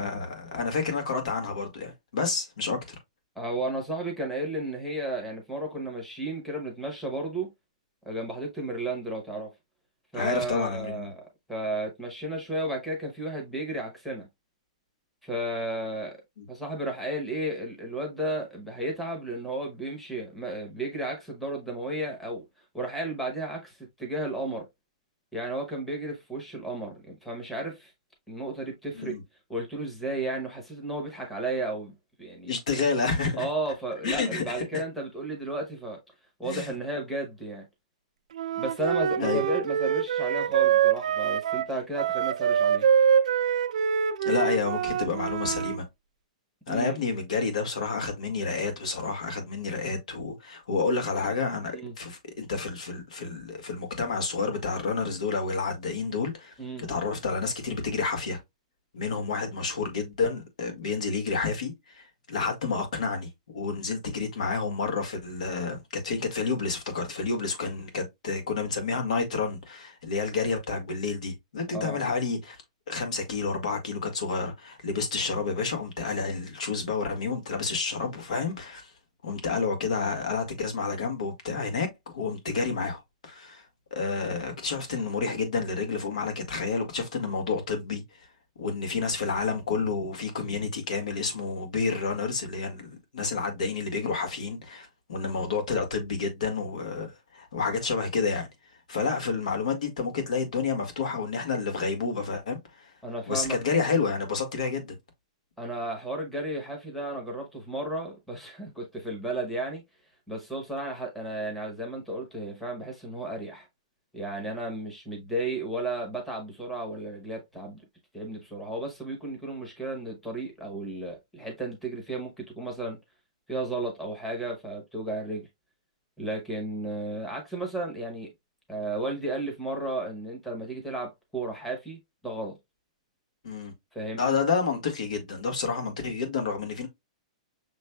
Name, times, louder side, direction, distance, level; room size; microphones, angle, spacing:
voice 1, 0.0-3.0 10.1-11.1 16.4-16.5 28.9-29.2 32.5-33.5 34.0-34.8 36.4-36.8 39.2-39.4 44.2-45.8 46.7-56.5 56.9-58.4 58.9-72.6 72.9-78.9 79.2-83.7 83.9-88.0 88.6-92.8 93.1-98.5 98.9-102.9 103.3-104.9 133.4-133.7 134.2-136.9, left 4 dB, 85° left, 1.8 m, -29 dB
voice 2, 3.4-7.5 8.0-9.5 10.1-14.3 15.2-16.2 16.5-22.4 22.7-24.7 25.3-27.9 28.3-29.2 29.5-31.9 32.2-32.5 33.4-36.0 36.4-37.7 38.6-42.9 46.7-47.0 51.7-51.9 56.6-56.9 71.7-72.0 103.0-103.6 105.6-109.8 110.3-113.7 114.1-117.8 118.1-123.0 123.5-125.5 126.2-128.3 128.7-132.6 133.9-134.3, right 2 dB, 5° left, 0.8 m, -33 dB
Wind instrument woodwind instrument, 38.4-45.8, right 8 dB, 75° right, 0.4 m, -25 dB
6.1 x 3.2 x 2.2 m
hypercardioid pair, 175°, 4 cm